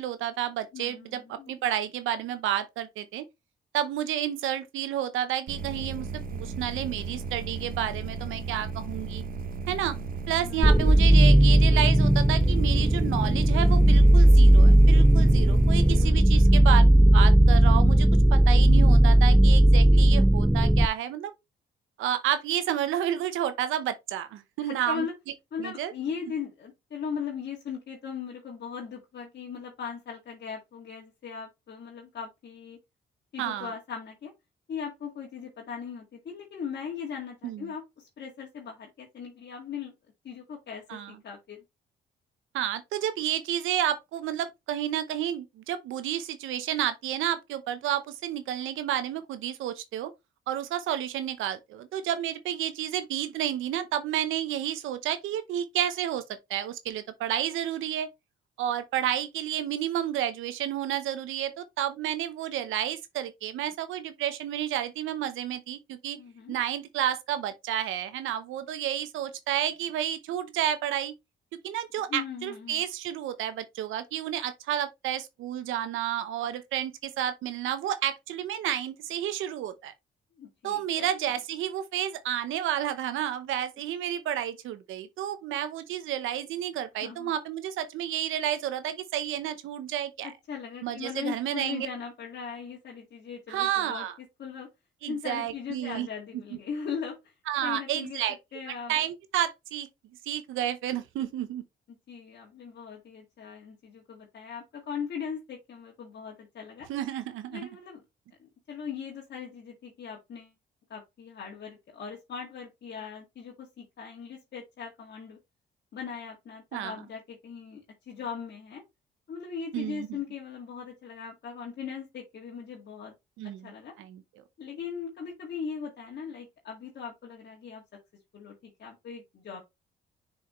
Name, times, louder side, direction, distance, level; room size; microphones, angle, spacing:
voice 1, 0.0-3.3 3.7-9.2 9.7-10.0 10.3-16.8 17.1-21.3 22.0-25.1 25.6-25.9 33.4-33.7 37.4-37.7 40.9-41.1 42.5-50.1 50.5-56.2 56.5-58.1 58.6-66.2 66.5-71.1 71.6-79.9 80.6-90.3 90.8-91.9 93.5-94.2 95.0-96.1 97.5-98.3 98.9-99.9 100.3-101.6 106.9-107.7 116.7-116.9 119.7-120.1 123.4-123.7 124.0-124.2, right 11 dB, 85° right, 0.8 m, -31 dB
voice 2, 0.7-1.6 10.4-10.8 15.9-16.7 24.6-25.1 25.5-32.8 33.3-34.3 34.7-39.9 40.2-41.6 66.2-66.6 72.1-72.8 80.4-81.1 87.0-87.3 90.2-94.1 94.4-94.7 95.1-97.3 97.6-98.2 98.5-98.9 102.1-106.9 107.5-108.0 108.4-110.5 110.9-115.4 115.9-118.8 119.3-123.1 123.4-123.9 124.6-127.8 128.3-129.6, left 6 dB, 60° left, 1.9 m, -39 dB
sound 1, 5.5-16.0, right 5 dB, 45° right, 1.0 m, -35 dB
sound 2, 10.6-20.9, right 1 dB, 5° right, 0.4 m, -17 dB
6.3 x 4.9 x 3.1 m
cardioid pair, 90°, 20 cm